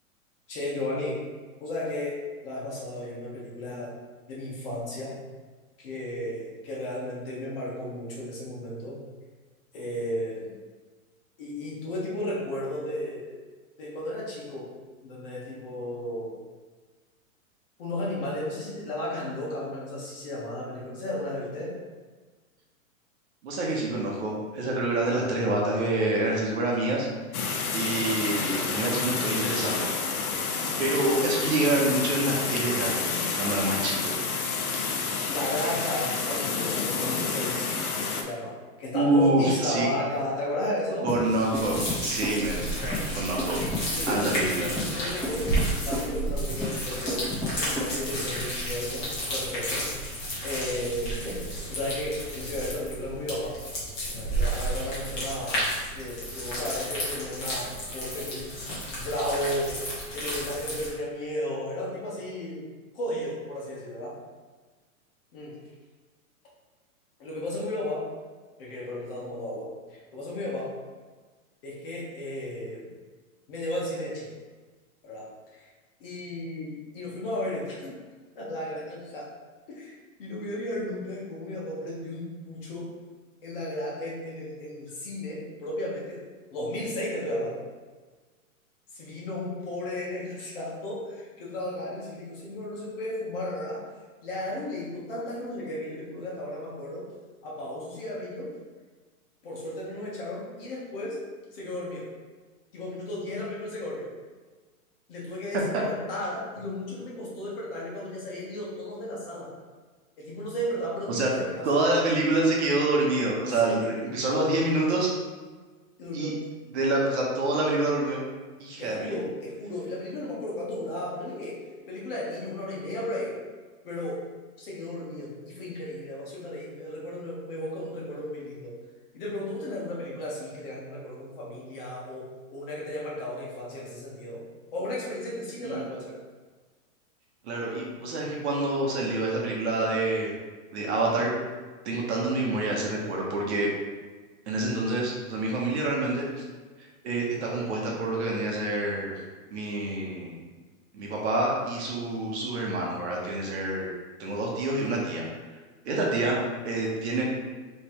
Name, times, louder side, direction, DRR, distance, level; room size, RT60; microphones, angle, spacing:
voice 1, 0.5-1.2 1.6-2.2 2.4-3.9 4.3-5.1 5.8-9.0 9.7-10.5 11.4-13.4 13.8-14.7 15.0-16.4 17.8-21.7 35.3-37.7 38.1-41.1 42.8-43.4 43.9-44.4 44.9-49.9 50.4-51.4 51.7-53.6 54.1-55.6 55.9-58.5 58.9-59.8 60.1-62.7 62.9-64.2 65.3-65.5 67.2-68.1 68.6-70.8 71.6-72.9 73.5-74.3 75.0-75.7 76.0-78.0 78.3-79.3 79.7-82.9 83.4-86.2 86.5-87.6 88.9-93.9 94.2-97.1 97.4-98.5 99.4-101.2 101.5-102.1 102.7-104.1 105.1-109.5 110.2-111.7 113.7-114.0 116.0-116.4 118.8-121.6 121.9-123.4 123.8-124.2 124.6-128.8 129.1-134.4 134.7-136.2, left 1 dB, 40° left, -5 dB, 1.3 m, -34 dB
voice 2, 23.4-27.1 27.3-27.4 27.7-29.9 30.8-34.7 38.9-39.9 41.0-42.7 43.1-43.6 44.1-44.7 111.1-111.3 111.6-115.1 116.1-116.3 116.7-118.2 118.6-119.2 135.6-135.8 137.4-140.3 140.7-141.3 141.8-143.7 144.5-146.4 146.8-149.1 149.5-150.3 150.9-153.9 154.2-155.3 155.8-157.2, right 2 dB, 50° right, -3 dB, 1.2 m, -27 dB
sound 1, 27.3-38.2, left 5 dB, 85° left, 0.8 m, -29 dB
sound 2, 41.1-48.4, left 1 dB, 5° left, 1.2 m, -34 dB
sound 3, 41.5-60.9, right 1 dB, 20° left, 1.1 m, -32 dB
5.3 x 3.3 x 3.0 m, 1.4 s
hypercardioid pair, 165°, 43 cm